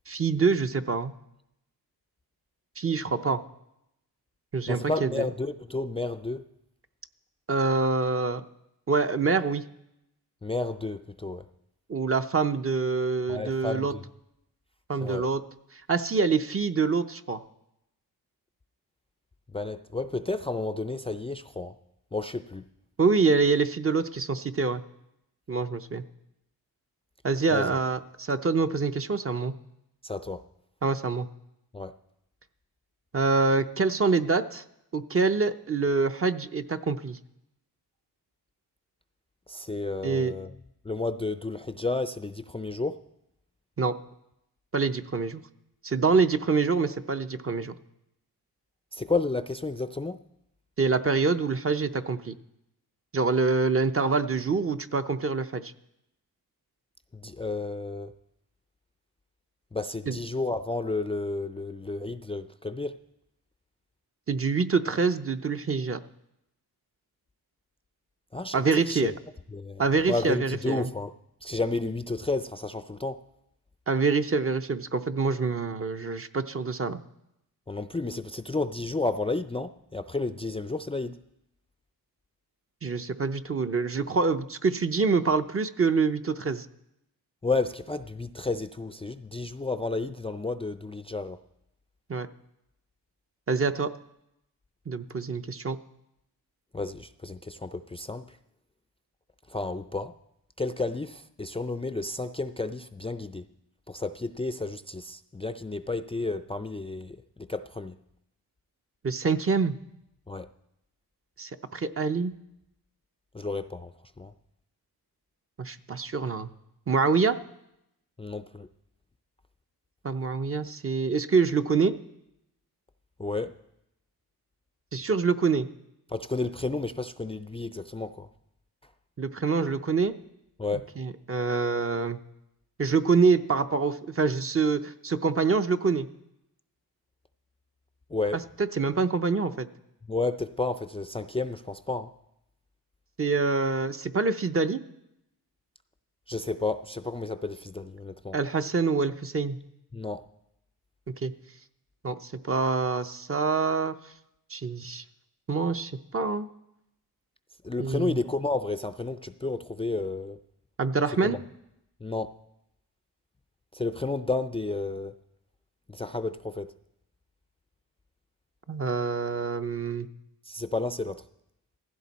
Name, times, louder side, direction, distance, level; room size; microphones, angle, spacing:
voice 1, 0.1-1.1 2.8-3.4 4.5-5.1 7.5-8.4 8.9-9.6 11.9-13.9 14.9-15.4 15.7-17.4 23.0-24.8 25.5-26.0 27.2-29.5 30.8-31.3 33.1-34.6 34.9-37.2 40.0-40.3 43.8-43.9 44.7-45.4 45.8-47.7 50.8-52.3 53.1-55.7 60.1-60.2 64.3-66.0 68.5-69.1 69.8-70.9 73.9-77.0 82.8-86.7 92.1-92.3 93.5-93.9 94.9-95.8 109.0-109.8 111.4-112.3 115.6-116.5 116.9-117.4 120.0-121.9 124.9-125.7 129.2-130.1 130.7-132.2 132.8-136.1 138.8-139.7 143.2-144.8 148.3-149.6 151.2-151.3 152.0-153.9 154.5-155.0 155.5-156.5 157.8-158.2 160.8-161.4 168.7-170.1, right 4 dB, 35° right, 0.7 m, -26 dB
voice 2, 4.7-6.5 10.4-11.5 13.3-14.1 15.0-15.3 19.5-21.8 22.1-22.7 27.5-27.7 30.0-30.4 31.7-32.0 39.5-40.5 40.8-43.0 48.9-50.2 57.1-58.1 59.7-63.0 68.3-69.1 69.5-69.8 70.1-71.1 71.4-73.2 77.7-81.2 87.4-91.4 96.7-98.4 99.5-100.1 100.6-103.5 103.9-108.0 110.3-110.5 113.3-113.9 114.2-114.3 118.2-118.7 123.2-123.5 126.1-128.3 130.6-130.9 138.1-138.4 140.0-142.1 146.3-148.4 149.9-150.2 157.6-160.4 161.2-161.4 162.0-162.4 163.7-165.2 165.9-166.7 170.4-171.2, left 3 dB, 15° left, 0.4 m, -31 dB
16.0 x 15.0 x 4.1 m
wide cardioid pair, 85°, 38 cm